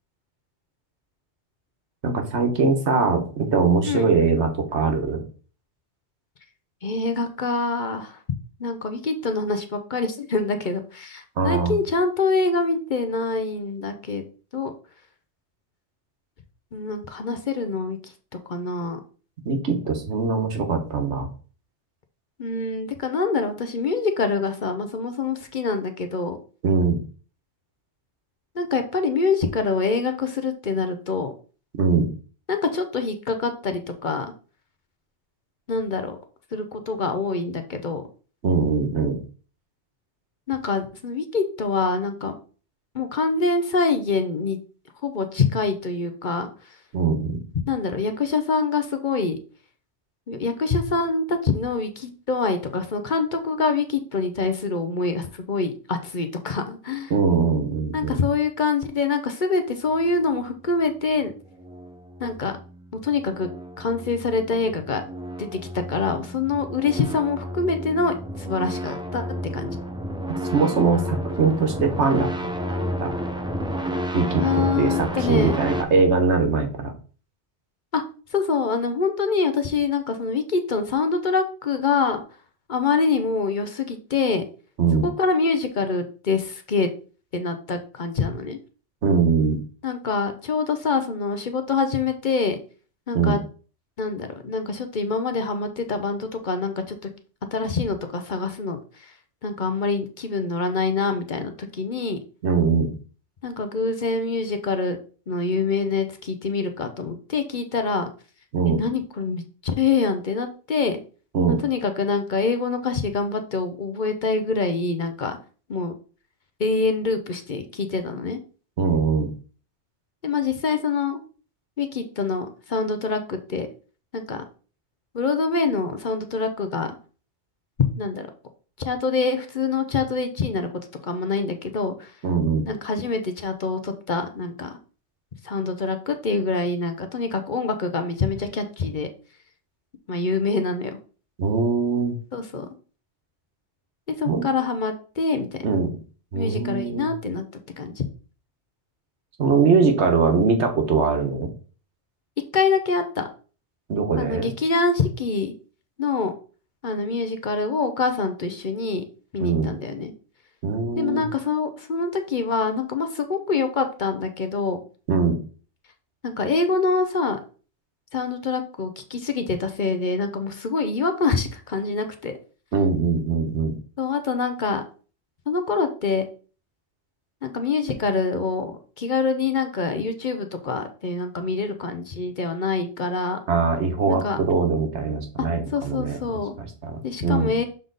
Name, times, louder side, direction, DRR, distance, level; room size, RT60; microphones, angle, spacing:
voice 1, 2.0-5.2 11.4-11.8 19.4-21.3 26.6-27.0 31.8-32.1 38.4-39.2 46.9-47.4 57.1-58.2 70.5-72.5 73.0-73.2 74.1-76.9 84.8-85.1 89.0-89.6 93.1-93.4 102.4-102.9 108.5-108.8 111.3-111.6 118.8-119.3 132.2-132.7 141.4-142.2 144.2-144.4 145.6-145.9 146.3-147.1 149.4-151.5 153.9-154.5 159.4-159.7 160.6-161.3 165.1-165.4 172.7-173.8 183.5-186.2 186.6-187.5, right 5 dB, 90° right, 5 dB, 1.4 m, -22 dB
voice 2, 6.8-8.2 8.6-14.2 14.5-14.7 16.7-18.0 18.5-19.0 22.4-26.4 28.5-31.3 32.5-34.3 35.7-36.2 36.5-38.0 40.5-42.3 42.9-44.6 45.0-46.5 47.7-49.4 50.3-57.1 57.9-61.3 62.2-62.6 63.0-63.5 63.8-65.0 65.4-65.5 65.7-69.2 69.5-69.7 74.4-75.5 77.9-78.0 78.3-82.2 82.7-84.4 85.0-86.9 87.3-88.6 89.8-92.6 93.1-93.4 94.0-97.0 97.5-99.1 99.4-102.2 103.4-105.0 105.3-108.1 108.7-111.0 111.5-115.4 115.7-115.9 116.6-118.4 120.2-121.2 121.8-123.7 124.1-124.4 125.1-126.9 128.0-128.3 128.8-130.7 131.0-132.1 132.7-134.8 135.4-139.1 140.1-140.9 142.3-142.7 144.2-145.5 146.3-147.4 147.8-148.0 152.5-153.3 154.2-155.5 156.0-156.3 156.8-159.0 159.3-160.1 161.0-164.8 166.2-167.4 168.1-172.3 174.0-174.8 175.5-176.2 177.4-178.7 179.0-183.4 184.0-184.4 185.4-185.5 185.7-186.6 187.0-187.6, left 4 dB, 50° left, 7 dB, 0.8 m, -25 dB
sound 1, 61.3-75.8, equal, 5° right, 0.5 m, -31 dB
6.6 x 3.8 x 3.9 m, 0.38 s
omnidirectional pair, 1.1 m